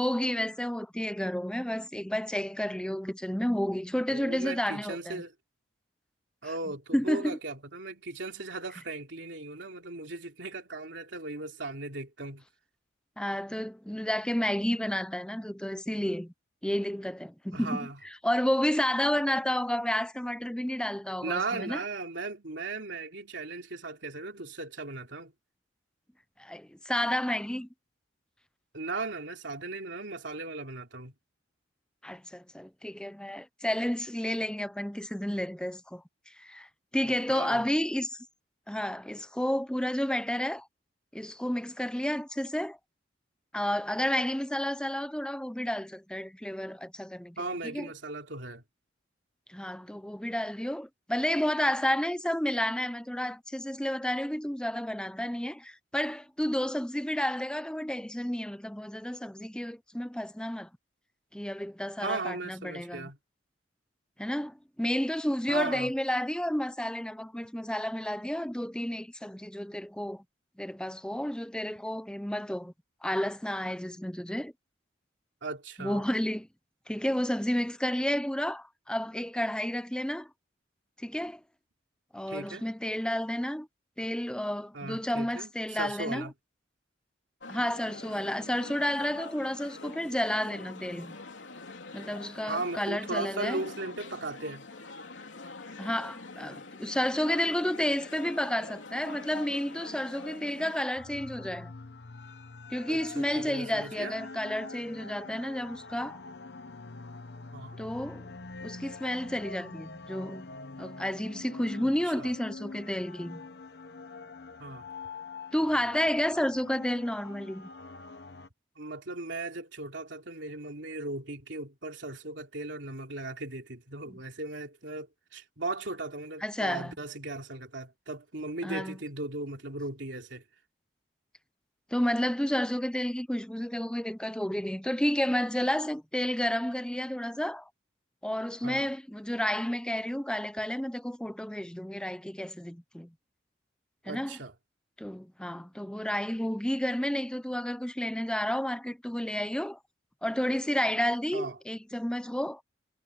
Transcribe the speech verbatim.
होगी, वैसे होती है घरों में, बस एक बार चेक कर लियो, किचन में होगी, छोटे छोटे से मैं दाने किचन होते से हैं। ओ तो होगा क्या पता, मैं किचन से ज्यादा फ्रेंकली नहीं हूँ ना, मतलब मुझे जितने का काम रहता है वही बस सामने देखता हूँ। हाँ तो जाके मैगी बनाता है ना तू, तो इसीलिए यही दिक्कत है। हाँ। और वो भी सादा बनाता होगा, प्याज टमाटर भी नहीं डालता होगा ना उसमें ना। ना, मैं मैं मैगी चैलेंज के साथ कह सकता हूँ तुझसे अच्छा बनाता हूँ। सादा मैगी। ना ना, मैं सादे नहीं बनाता, मसाले वाला बनाता हूँ। अच्छा चल ठीक है, मैं चैलेंज ले लेंगे अपन, किसी दिन लेते हैं इसको। ठीक है तो हाँ अभी इस, हाँ इसको पूरा जो बैटर है इसको मिक्स कर लिया अच्छे से। और अगर मैगी मसाला वसाला हो थोड़ा, वो भी डाल सकता है फ्लेवर अच्छा करने के हाँ, लिए, ठीक मैगी है। मसाला तो है। हाँ तो वो भी डाल दियो। भले ये बहुत आसान है, ये सब मिलाना है, मैं थोड़ा अच्छे से इसलिए बता रही हूँ कि तू ज्यादा बनाता नहीं है। पर तू दो सब्जी भी डाल देगा तो कोई टेंशन नहीं है, मतलब बहुत ज्यादा सब्जी के उसमें फंसना मत कि अब इतना सारा हाँ हाँ, मैं काटना समझ पड़ेगा, गया। है ना। मेन तो सूजी हाँ और दही हाँ मिला दी, और मसाले नमक मिर्च मसाला मिला दिया, और दो तीन एक सब्जी जो तेरे को, तेरे पास हो और जो तेरे को हिम्मत हो, आलस ना आए जिसमें तुझे, अच्छा। वो वाली। ठीक है वो सब्जी मिक्स कर लिया है पूरा। अब एक कढ़ाई रख लेना, ठीक है। और ठीक है। उसमें तेल डाल देना। तेल अ, हाँ दो ठीक है, चम्मच तेल डाल सरसों देना। वाला। हाँ सरसों वाला, सरसों डाल रहा है तो थोड़ा सा उसको फिर जला देना तेल में, मतलब उसका हाँ, मतलब कलर थोड़ा चला सा जाए। लो फ्लेम पे पकाते हैं। हाँ अ, सरसों के तेल को तो तेज पे भी पका सकता है, मतलब मेन तो सरसों के तेल का कलर चेंज हो जाए, क्योंकि अच्छा स्मेल ठीक है, चली मैं समझ जाती है गया। अगर कलर चेंज हो जाता है ना जब उसका, हाँ तो उसकी स्मेल चली जाती है, जो अजीब सी खुशबू नहीं अच्छा। होती सरसों के तेल की। हाँ, तू खाता है क्या सरसों का तेल नॉर्मली? मतलब मैं जब छोटा था तो मेरी मम्मी रोटी के ऊपर सरसों का तेल और नमक लगा के देती थी, तो वैसे मैं मैं बहुत छोटा था, मतलब अच्छा। अ, दस ग्यारह साल का था तब मम्मी देती हाँ थी दो दो मतलब रोटी ऐसे। तो मतलब तू सरसों के तेल की खुशबू से तेरे को कोई दिक्कत होगी नहीं, तो ठीक है मत जला, सिर्फ तेल गरम कर लिया थोड़ा सा। और हाँ उसमें वो जो राई मैं कह रही हूँ काले काले, मैं तेरे को फोटो भेज दूंगी राई की कैसे दिखती है है ना। अच्छा। तो हाँ तो वो राई होगी घर में, नहीं तो तू अगर कुछ लेने जा रहा हो मार्केट तो वो ले आई हो। और थोड़ी सी राई डाल दी, हाँ एक चम्मच वो।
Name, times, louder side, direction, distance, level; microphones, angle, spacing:
voice 1, 0.0-5.2 6.9-7.4 13.2-16.3 16.6-17.9 18.2-21.8 26.4-27.7 32.0-36.7 36.9-38.2 38.7-40.7 41.1-42.8 43.5-47.9 49.5-60.7 61.3-63.1 64.2-70.2 70.6-72.7 73.0-74.5 75.8-76.5 76.9-80.3 81.0-81.4 82.1-83.7 84.0-86.3 87.5-91.2 91.9-93.6 95.8-101.7 102.7-106.2 107.8-108.2 108.6-110.5 110.8-113.4 115.5-117.7 124.1-124.2 126.4-126.9 128.6-129.0 131.9-137.7 138.2-143.1 144.0-144.4 145.0-149.8 150.2-152.6, equal, 5° left, 0.7 m, -31 dB
voice 2, 4.1-5.3 6.4-12.4 17.5-18.0 21.2-25.3 28.7-31.1 37.0-37.7 47.4-48.6 62.0-63.2 65.5-65.9 75.4-76.0 82.3-82.6 84.7-86.3 92.4-94.7 102.9-104.1 107.5-107.8 111.8-112.3 114.6-114.8 118.8-130.4 138.6-138.9 144.0-144.5 151.3-151.6, right 3 dB, 80° right, 3.3 m, -37 dB
sound 1, 87.4-100.8, left 3 dB, 90° left, 3.3 m, -45 dB
sound 2, 101.0-118.5, left 3 dB, 60° left, 1.0 m, -45 dB
head